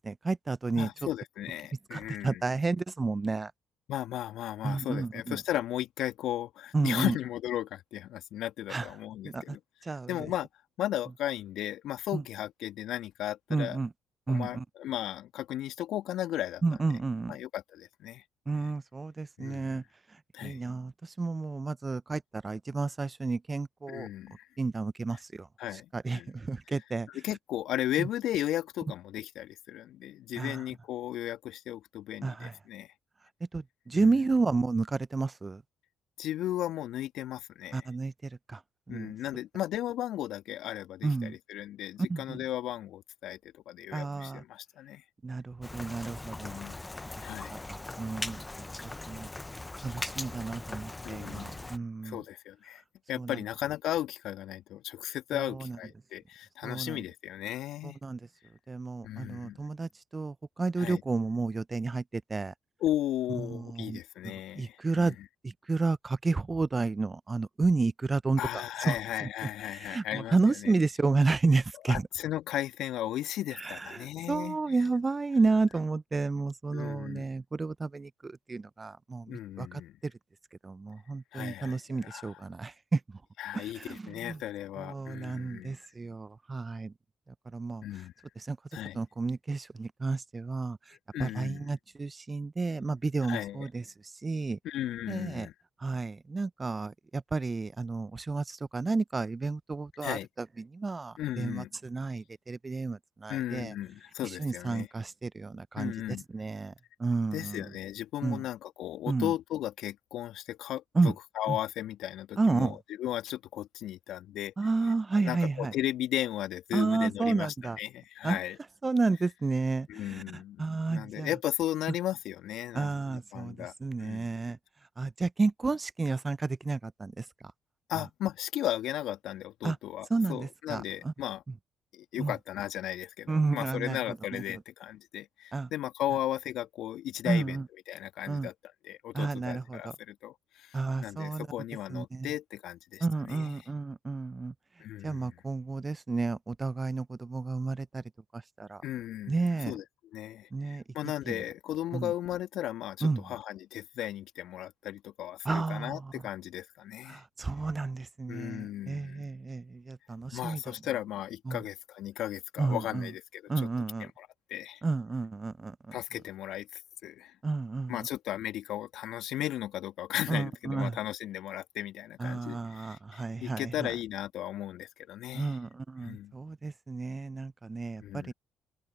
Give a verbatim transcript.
ね、帰った後にあ、そうでちょっとすね。見つうかってたらん。大変ですもんね。まあまあまあまあ、うんそうですね。うんうん。そしたらもういっかいこう、日本うんうん。に戻ろうかっていう話になってたとは思うんですなっけど。ちゃうでしでもまあ、まだうん。若いんで、ま、早うん。期発見で何かあったら、うんうん。うおまんうん。まあ、確認しとこうかなぐらいだっうんうんうんたんで、ま、うん。良かったですね。うーん、そうですうん。ね。はい。いいな。私ももうまず帰ったら一番最初に健康うん。診断受けますよ。はい。しっかりうん。受けて。で、結構あれウうん。ェブで予約とうん。かもできたりするんで、事前にああ。こう予約しておくと便あ、利ではい。すね。えっと、住民うん。票はもう抜かれてます？自分はもう抜いてますああ、ね。抜いてるか。うん、うん、なんで、そっか。ま、電話番号だけあればうん。できたりするんで、実家のうんうん。電話番号を伝えてとかで予約してああ、ましたね。なるほどなるほど。そっはい。か。うーん、じゃあ私も楽しみだなと思って今、うーん。そうですよね。やっそうなんぱりなかなか会う機会がないと、直接会う機そうなん会ってですよ。楽しそうなんみですよそうね。なんですよ。で、もうう、あの、ん。友達と北海道はい。旅行ももう予定に入ってて、おお、いいもですう、もういね。くらうん。いくらかけ放題の、あの、ウニいくら丼ああ、とか、そうはいはいはいそう、はいはい、ありもうますよね。楽しみでしょうがないんですけど。あっちの海鮮は美味しいですからね。そう、やばいなと思って、もうそうん。のね、これを食べに行くっていうのが、もううんうんうみ分かっん。てるんですけど、もうほんとにはいはい。楽しみでしょうがない。もああ、いいですね、それう。は。うそうなんでん。すよ。はい。だからまあ、うん。そうですね、家族はい。とのコミュニケーションに関しては、やっぱ うんうんう ライン がん。中心で、ま、ビデオもはい。そうですし、うんうんうんうでん。はい、なんかやっぱりあの、お正月とか何かイベントごとあるはい。たびには、うん電話うん。繋いで、テレビ電話うんうんう繋いで、ん、そうで一緒にすよね。参加してるようなうんうん。感じですね。うんうん。ですよね。自分もうん。なんかこう、うん。弟が結婚して家うん、族顔合うん。わせみたいな時うんうん。も、自分はちょっとこっちにいたんで、ああ、はいなんかこうはいはい。テレビ電話で Zoom ああ、そうで乗りまなんだ。したね。あ、はい。そうなんですね。うん。ああ、なんで、やっじゃあぱそうなうん。りますよね、なんああ、だかんだ。そうですうん。ね。あ、じゃ、結婚式には参加できなかったんですか？あ、あ。ま、式は挙げなかったんで、あ、弟は。そうなんでそう、なんすか。で、まあ、うん。い良うん。かったなじゃないですけど、うん、うん、ま、あ、それなるほならそれでってどなるほど。感じで。あ、で、ま、顔な合わせがこう一大イベントうんうん。みたいな感じだうん。ったんで、弟ああ、なたちからるほど。すると。ああ、なんで、そうそこにはなんです乗ってね。って感じでうんうしたね。んうんうんうん。うじゃあ、ま、ん。今後ですね、お互いの子供が生まれたりとかしたら、うんうん、そうねですね。ね、行ま、き来。なんで、子供がうん。生まれたら、まあ、ちょっとうん。母に手伝いに来てもらったりとかはするかなってあ感じですかね。あ、そうなんですうね。ええん。ええええ、いや、楽しまあ、みだな。そしたら、まあ、いっかうん。げつかにかげつか分かんうんうん。ないですけど、うんちょっと来てもうんうん。らってうんうんうんうんうんうん。助けてもらいつつ、うんうんま、うん。ちょっとアメリカを楽しめるのかどうか分かんうん、ないですけど、ま、うん。楽しんでもらってみたいな感じで、ああ、はい行けたらはいはい。いいなとは思うんですけどね。うんうん、うん。そうですね。なんかね、やっうん。ぱり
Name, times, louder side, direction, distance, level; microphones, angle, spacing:
voice 1, 0.0-1.1 1.9-3.5 4.6-5.4 6.7-7.2 8.7-8.9 9.2-9.6 9.8-10.2 12.1-12.2 13.5-13.9 14.3-14.6 16.6-17.4 18.5-19.8 20.4-24.1 24.6-25.5 25.7-27.1 28.0-28.1 30.4-30.6 32.2-32.5 33.5-35.6 37.7-38.6 38.9-39.1 41.0-41.4 42.1-42.4 43.9-44.4 45.2-46.6 47.7-49.3 49.8-52.2 53.2-53.4 55.3-55.8 56.6-57.0 57.8-58.2 58.7-62.5 63.3-65.2 65.4-68.4 68.9-69.3 69.7-72.1 73.5-80.1 80.6-83.2 83.5-84.4 84.8-86.9 87.5-87.8 88.4-88.6 88.9-94.6 95.1-95.5 95.8-103.7 104.2-105.9 106.3-106.7 107.0-107.6 108.2-108.4 109.1-109.3 110.9-111.1 111.5-111.6 112.4-112.8 114.6-115.7 116.7-117.8 118.2-118.4 118.8-120.2 120.6-121.3 122.7-124.6 125.0-127.3 129.6-129.8 130.1-131.1 132.2-132.3 133.3-134.6 135.5-135.7 137.2-137.7 138.3-138.5 139.1-139.9 140.7-141.5 141.9-142.3 143.0-144.5 145.0-148.0 148.3-148.8 149.3-149.7 150.5-150.8 151.3-151.4 151.9-152.1 153.0-153.2 155.4-156.2 157.1-160.7 161.5-161.6 162.6-163.1 163.5-164.1 164.8-166.0 167.4-168.1 170.3-171.0 172.2-173.9 175.3-178.3, right 3 dB, 30° right, 0.9 m, -31 dB
voice 2, 0.8-2.4 3.9-9.6 10.1-10.5 10.8-13.8 14.3-16.6 17.3-18.2 19.4-19.7 20.3-20.6 23.9-24.5 25.6-26.3 27.1-32.9 33.9-34.1 36.2-37.9 38.9-45.0 46.4-46.8 47.2-47.5 51.0-51.7 52.0-52.8 53.1-58.0 59.0-59.6 60.8-61.0 62.8-65.1 68.4-70.7 71.9-74.6 76.7-77.3 79.3-80.0 81.3-82.4 83.4-85.8 87.8-88.1 88.7-89.0 91.1-91.7 93.3-93.7 94.6-95.5 100.0-100.3 101.2-101.7 103.3-104.9 105.8-106.2 107.3-114.5 115.2-118.6 119.9-123.7 124.0-124.3 127.9-131.4 131.9-137.6 137.9-138.5 138.8-143.6 144.8-145.4 148.8-149.8 150.1-157.2 158.3-159.2 160.3-163.7 164.0-164.8 165.9-167.3 167.9-175.6 176.0-176.3 178.0-178.3, left 13 dB, 65° left, 2.7 m, -36 dB
Rain, 45.6-51.8, left 2 dB, 20° left, 1.0 m, -40 dB
hypercardioid pair, 45°, 0 cm